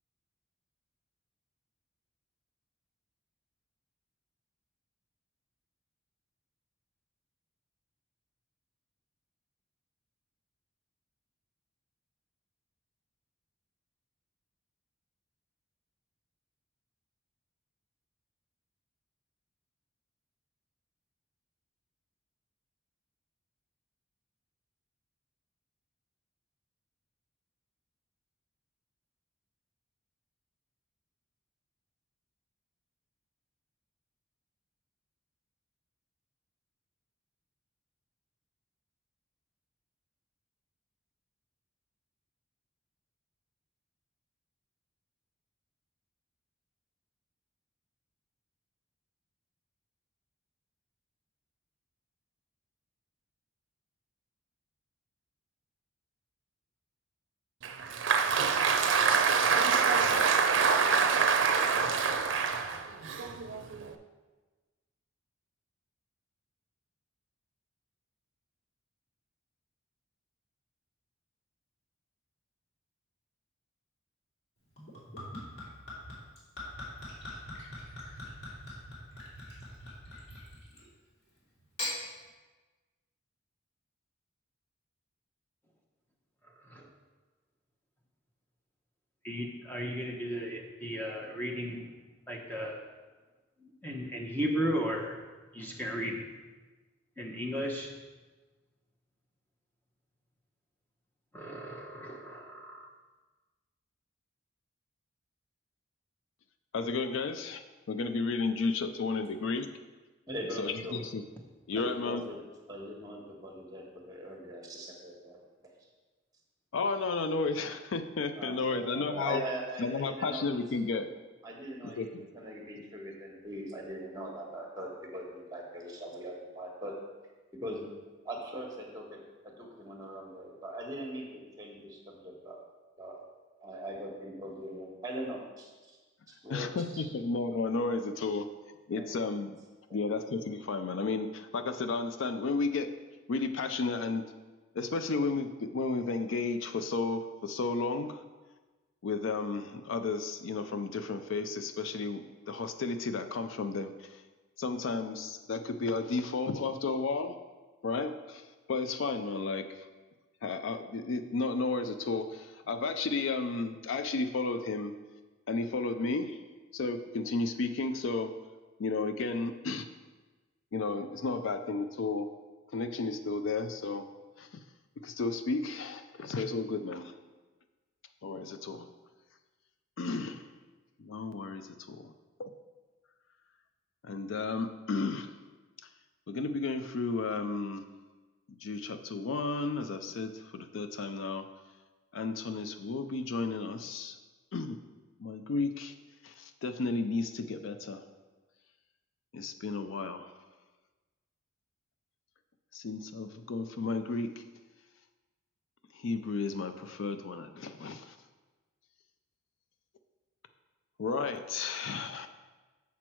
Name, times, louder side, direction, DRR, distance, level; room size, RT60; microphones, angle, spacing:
Applause, 57.6-63.9, right 5 dB, 65° right, 0.5 m, -26 dB
Gurgling / Chink clink / Liquid, 74.8-80.9 81.6-82.0, left 1 dB, 55° left, 2.8 m, -42 dB
voice 1, 89.2-91.9 92.3-92.8 93.6-95.2 95.5-96.2 97.2-97.9 101.3-102.8, equal, 10° left, 0 dB, 0.9 m, -35 dB
voice 2, 106.7-107.6 107.9-109.7 110.6-111.2 111.7-112.2 116.7-119.4 119.8-121.1 122.0-122.2 136.5-138.5 138.9-139.6 139.9-142.9 143.3-144.3 144.7-148.2 149.0-154.2 154.6-157.4 157.8-159.9 160.4-164.9 165.5-166.4 166.7-168.4 168.8-169.9 170.7-172.3 172.7-174.0 174.4-174.6 175.0-177.1 178.2-178.9 180.0-180.5 181.0-182.1 182.4-182.5 184.0-185.4 185.8-185.9 186.3-187.8 188.5-191.5 192.1-194.2 194.5-194.8 195.2-195.9 196.2-198.0 199.3-200.3 202.7-204.4 205.9-208.2 211.0-212.3, left 3 dB, 70° left, 9 dB, 0.4 m, -33 dB
voice 3, 110.3-111.0 111.8-112.4 112.7-115.4 118.3-120.6 121.4-126.9 127.5-127.8 128.2-132.6 133.0-133.2 133.6-136.0 136.3-136.7 136.9-137.2 139.0-139.1 139.9-140.0, right 1 dB, 20° right, 0 dB, 1.3 m, -41 dB
7.1 x 6.1 x 4.5 m, 1.2 s
head